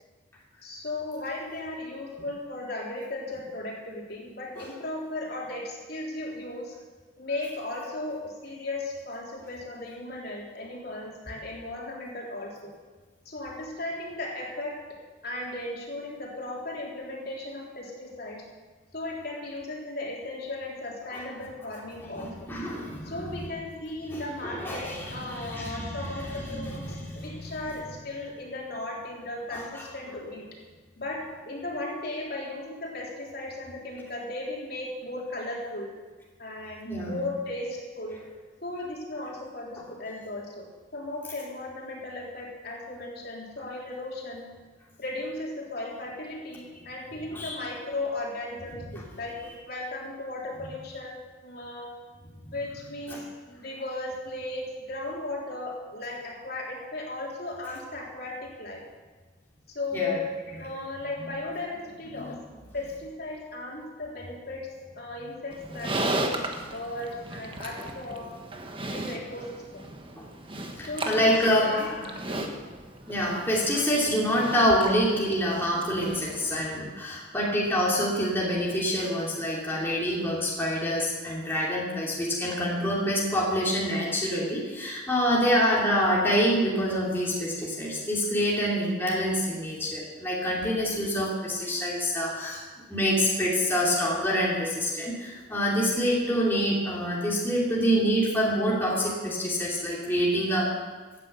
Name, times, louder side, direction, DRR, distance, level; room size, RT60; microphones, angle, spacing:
voice 1, 0.6-6.8 7.2-12.7 13.3-14.8 15.2-18.4 18.9-22.3 23.0-30.5 31.0-35.9 36.4-38.2 38.6-40.7 40.9-44.5 45.0-51.2 51.4-51.9 52.5-58.8 59.7-60.2 60.5-62.4 62.7-66.4 66.7-68.3 68.9-69.8 70.9-72.5 73.7-73.8, left 2 dB, 55° left, -3 dB, 3.5 m, -36 dB
voice 2, 22.1-23.1 24.1-27.5 29.5-29.9 36.9-37.2 47.3-47.6 53.1-53.2 59.9-60.2 62.1-62.3 70.2-70.3 70.8-71.9 73.1-92.6 92.9-100.7, equal, 10° left, -5 dB, 2.8 m, -26 dB
Livestock farm animals working animals, 65.5-76.8, right 1 dB, 25° right, 1.4 m, -36 dB
16.0 x 9.9 x 6.8 m, 1.4 s
head